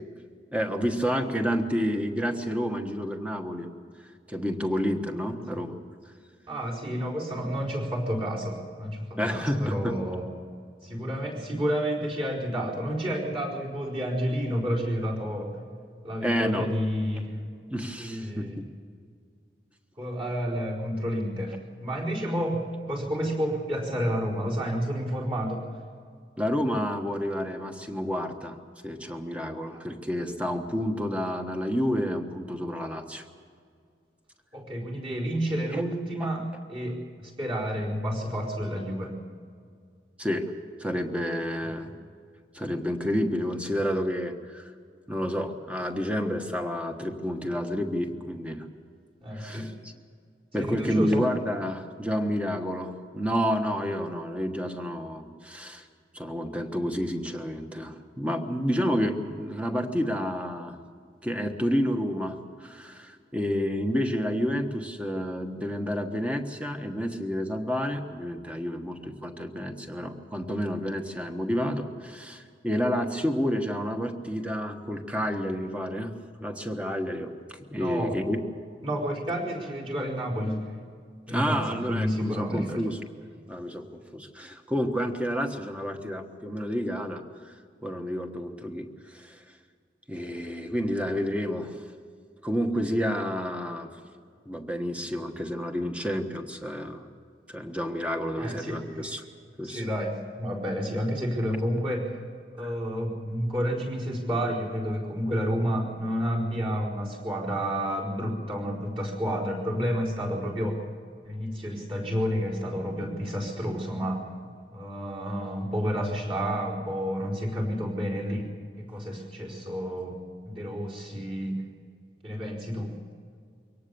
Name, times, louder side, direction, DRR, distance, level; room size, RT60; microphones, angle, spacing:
voice 1, 0.5-3.7 4.3-5.8 9.2-9.9 16.2-16.7 17.7-18.7 26.4-28.6 28.8-33.2 40.2-40.5 40.8-41.9 42.5-44.7 45.1-48.7 49.3-49.9 50.5-55.8 56.1-60.8 61.2-76.1 76.4-77.3 77.7-78.4 81.3-83.0 83.5-87.5 87.8-89.4 90.1-91.8 92.4-93.9 94.4-97.0 97.5-99.2 99.6-99.9 102.6-102.7, equal, 5° right, 5 dB, 1.4 m, -30 dB
voice 2, 6.5-10.3 10.8-15.6 16.0-17.4 17.9-18.6 20.0-25.7 29.7-29.8 34.5-39.1 49.2-49.7 50.6-51.3 77.8-78.2 78.8-80.7 81.3-82.8 98.4-99.1 99.6-102.1 102.5-110.8 111.2-114.2 114.7-118.5 118.8-120.2 120.4-121.6 122.2-122.9, equal, 30° right, -4 dB, 4.6 m, -30 dB
23.5 x 18.0 x 7.0 m, 2.2 s
head